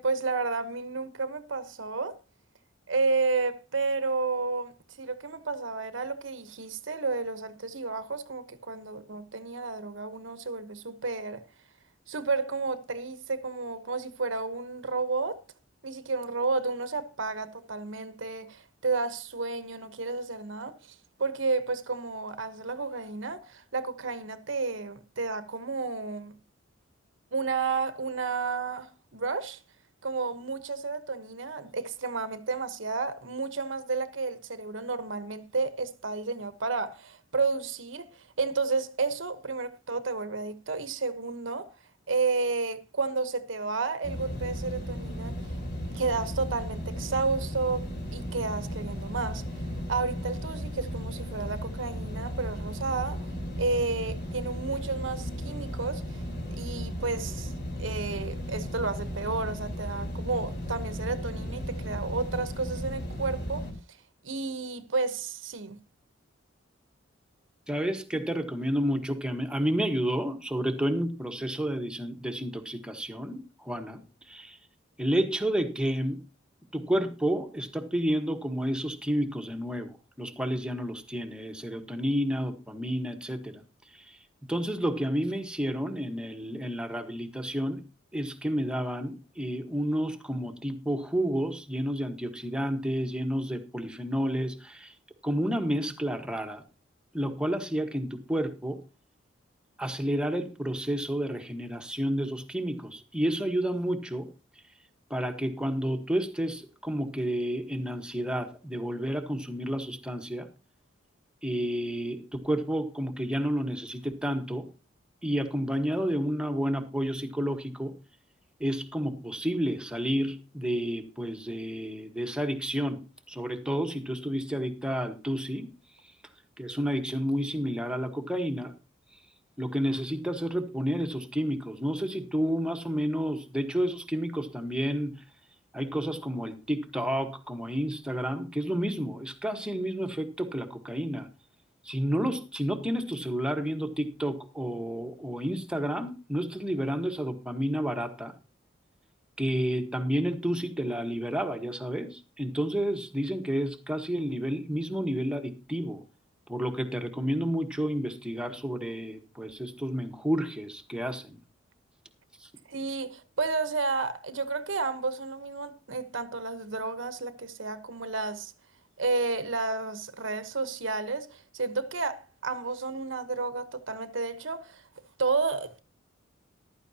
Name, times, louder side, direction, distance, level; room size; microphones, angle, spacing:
voice 1, 0.0-2.2 2.9-11.4 12.1-15.4 15.8-20.8 21.2-26.4 27.3-29.6 30.0-38.1 38.4-41.7 42.1-45.3 45.9-49.4 49.9-53.3 53.6-56.2 56.6-57.5 57.8-63.7 64.2-65.8 162.7-168.5 169.0-174.8 175.2-175.8, right 4 dB, 75° right, 1.1 m, -31 dB
sound 1, 44.0-63.7, equal, 55° left, 3.7 m, -35 dB
voice 2, 67.7-74.6 75.0-76.2 76.7-83.6 83.9-84.2 84.5-87.8 88.1-94.9 95.2-96.6 97.1-98.8 99.8-104.3 105.1-110.5 111.4-114.7 115.2-117.9 118.6-123.0 123.3-125.7 126.6-128.7 129.6-135.2 135.7-141.3 141.8-148.3 149.4-156.0 156.5-161.4 162.4-162.5, equal, 5° right, 1.3 m, -30 dB
14.5 x 12.0 x 2.8 m
head